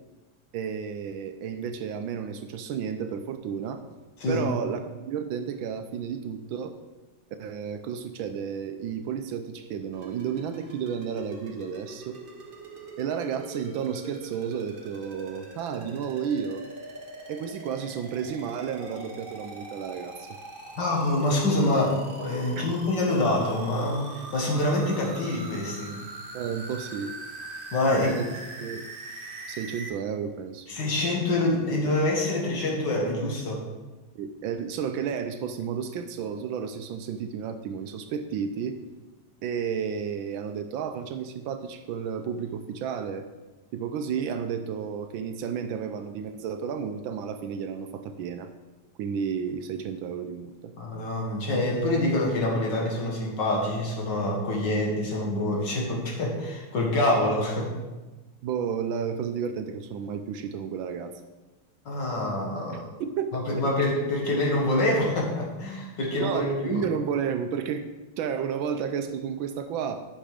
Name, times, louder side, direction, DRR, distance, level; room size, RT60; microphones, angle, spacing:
voice 1, 0.5-3.8 4.3-6.7 7.4-12.2 13.0-16.6 17.3-20.3 22.6-22.7 26.3-27.2 27.9-28.2 28.6-28.8 29.5-30.7 34.2-38.8 39.4-43.3 43.7-48.5 49.0-50.7 58.4-61.1 63.0-63.4 66.2-67.8 68.2-70.0, right 7 dB, 75° right, 8 dB, 1.3 m, -32 dB
sound 1, 9.9-29.9, right 2 dB, 35° right, 0.9 m, -42 dB
voice 2, 20.8-25.9 27.7-28.2 30.7-33.6 50.8-57.7 61.8-62.9 63.3-66.9, left 1 dB, 55° left, -1 dB, 2.2 m, -26 dB
8.8 x 5.9 x 5.0 m, 1.2 s
omnidirectional pair, 2.3 m